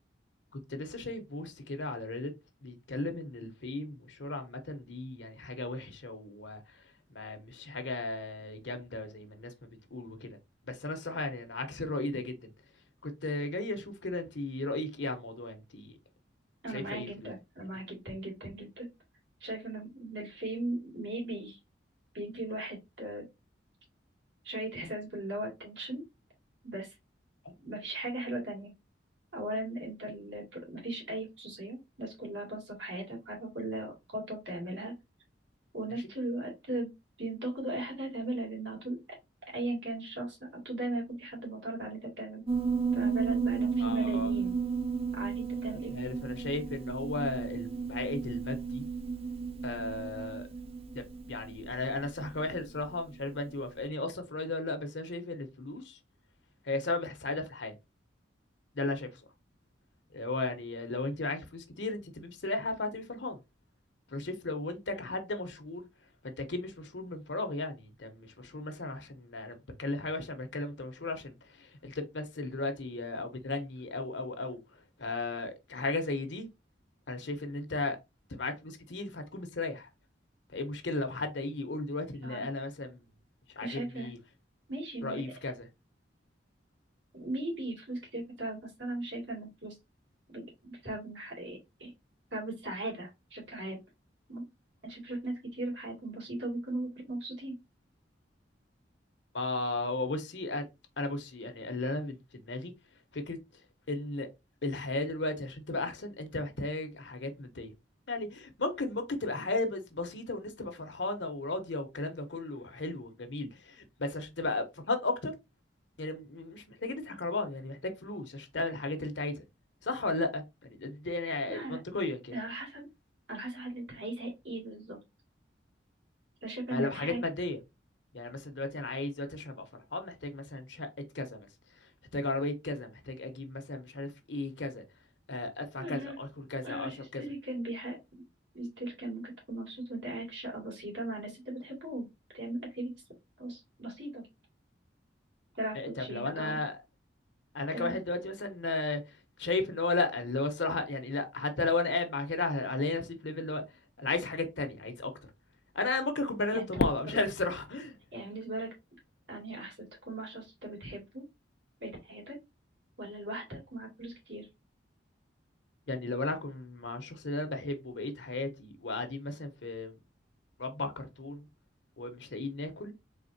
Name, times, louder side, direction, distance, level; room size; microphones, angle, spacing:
voice 1, 0.7-2.3 2.6-6.6 7.1-9.5 9.9-10.4 10.6-12.5 13.0-16.0 16.7-17.3 27.4-27.5 43.8-44.3 45.9-48.8 49.6-50.4 50.9-56.0 56.6-57.7 58.7-59.1 60.1-63.4 64.1-65.9 66.2-74.6 75.0-76.5 77.1-78.0 78.3-79.9 80.5-83.0 83.5-84.2 85.0-85.7 99.3-100.7 101.0-102.7 103.1-103.4 103.9-104.3 104.6-107.7 108.1-115.3 116.0-119.4 119.8-122.3 126.7-127.6 128.1-130.9 131.1-131.5 132.1-134.8 135.3-137.2 145.7-146.7 147.5-149.0 149.4-153.6 154.0-155.1 155.7-158.0 165.9-170.0 170.6-171.5 172.0-172.9, left 2 dB, 85° left, 1.0 m, -35 dB
voice 2, 16.6-18.9 19.4-21.6 22.1-23.3 24.4-26.0 26.6-26.9 27.6-28.7 29.3-34.9 35.7-36.9 37.2-39.0 39.5-42.4 42.9-44.5 45.1-45.9 82.2-82.5 83.6-84.1 84.7-85.2 87.1-89.8 90.3-91.9 92.3-93.8 94.3-94.4 94.8-97.6 121.5-121.8 122.3-122.9 123.3-125.0 126.4-127.2 135.8-136.2 136.6-138.0 138.5-142.1 142.3-142.9 143.4-144.2 145.5-146.6 147.7-148.0 156.5-156.7 157.1-157.3 158.1-158.7 159.3-161.2 161.8-162.4 163.0-164.5, right 1 dB, 75° right, 2.5 m, -38 dB
Piano, 42.5-53.2, right 5 dB, 35° right, 0.5 m, -33 dB
Fireworks, 156.8-159.1, left 3 dB, 60° left, 0.4 m, -36 dB
4.1 x 3.5 x 2.7 m
head